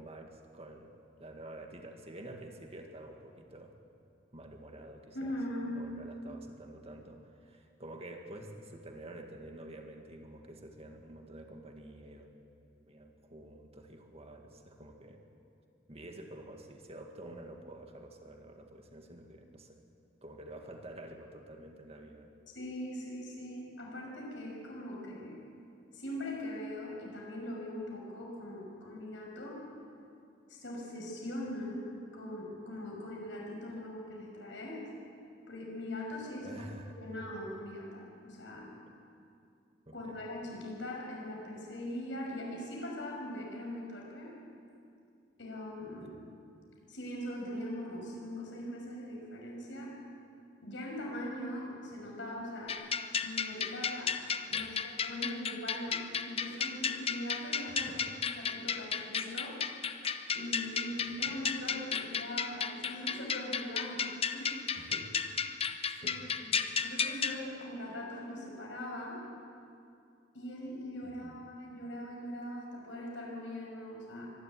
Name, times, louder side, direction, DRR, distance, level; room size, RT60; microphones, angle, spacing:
voice 1, 0.0-3.7 4.3-5.4 5.7-12.3 12.9-15.2 15.9-19.8 20.2-22.3 33.7-33.8 36.4-37.0 39.9-40.2 46.0-46.2 54.5-54.7 57.7-58.2 61.1-61.4 64.8-65.2 65.9-66.3 71.0-71.4, right 1 dB, 35° right, 3 dB, 1.9 m, -49 dB
voice 2, 5.1-5.8 22.5-25.4 25.9-29.7 30.5-34.9 35.5-36.5 37.0-38.7 39.9-44.3 45.4-46.2 46.9-49.9 50.6-52.8 53.2-54.2 54.5-58.0 58.3-59.6 60.3-64.1 64.3-64.6 66.0-69.2 70.3-74.3, left 1 dB, 80° left, -2 dB, 5.9 m, -41 dB
sound 1, 52.7-67.4, left 6 dB, 30° left, 0.7 m, -34 dB
24.0 x 11.5 x 9.5 m, 2.5 s
head